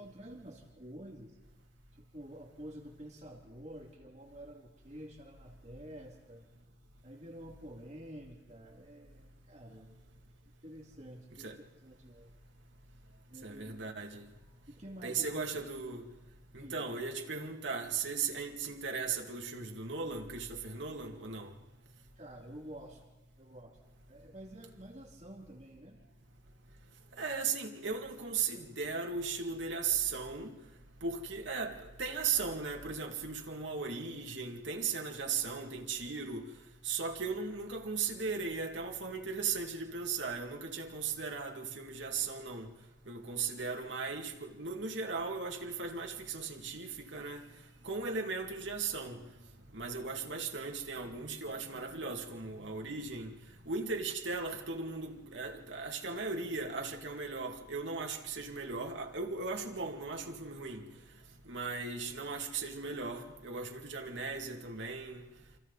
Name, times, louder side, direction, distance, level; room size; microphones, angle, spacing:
voice 1, 0.0-1.4 2.1-6.5 7.0-10.0 10.6-11.5 11.8-12.3 13.3-13.8 14.7-15.7 16.5-16.9 22.2-23.0 23.4-23.8 24.1-26.0, equal, 40° right, 2.5 m, -49 dB
voice 2, 13.4-14.2 15.0-16.0 16.5-21.5 27.2-30.5 31.0-36.4 36.8-42.7 43.1-47.4 47.8-49.2 49.7-53.3 53.7-60.8 61.5-65.2, right 4 dB, 85° right, 2.4 m, -37 dB
28.0 x 26.5 x 4.2 m
head